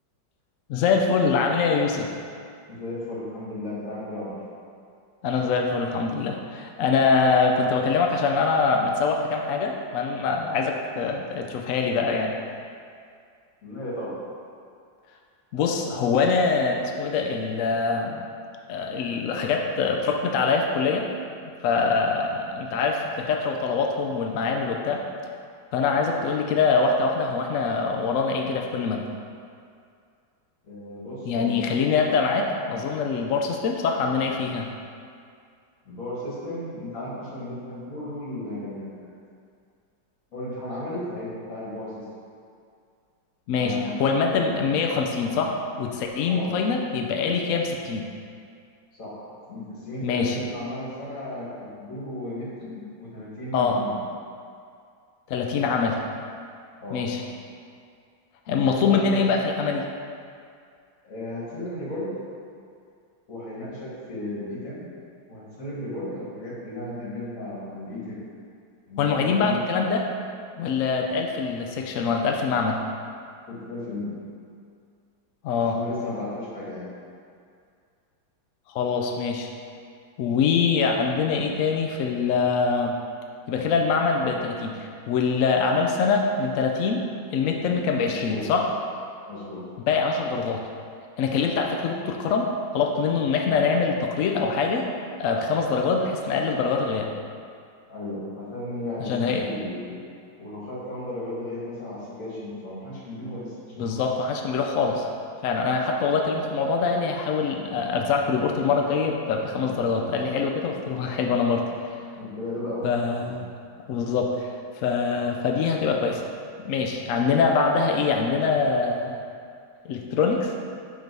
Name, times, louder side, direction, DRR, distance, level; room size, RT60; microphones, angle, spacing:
voice 1, 0.7-2.1 5.2-12.3 15.5-18.2 18.7-21.1 21.6-25.0 25.7-29.1 31.3-34.7 43.5-48.1 50.0-50.4 53.5-53.8 55.3-56.0 56.9-57.2 58.5-59.9 69.0-70.1 70.6-72.8 75.4-75.8 78.7-79.5 80.2-83.0 83.5-87.1 87.3-88.7 89.9-90.6 91.2-94.9 95.2-97.1 99.0-99.5 103.8-105.1 105.4-111.7 112.8-113.5 113.9-114.5 114.8-116.2 116.6-119.2 119.8-120.5, left 5 dB, 75° left, 2 dB, 0.7 m, -24 dB
voice 2, 2.7-4.3 13.6-14.2 30.6-31.9 32.6-32.8 35.9-39.1 40.3-42.0 43.6-44.5 46.2-46.5 48.9-54.0 56.8-57.0 58.5-59.3 61.0-62.1 63.3-64.9 65.3-68.2 68.9-69.6 73.5-74.1 75.7-76.9 88.0-88.4 89.3-89.6 97.9-100.0 100.4-104.0 112.2-113.0, left 1 dB, 50° left, -7 dB, 2.0 m, -34 dB
5.3 x 3.9 x 6.0 m, 2.3 s
omnidirectional pair, 1.9 m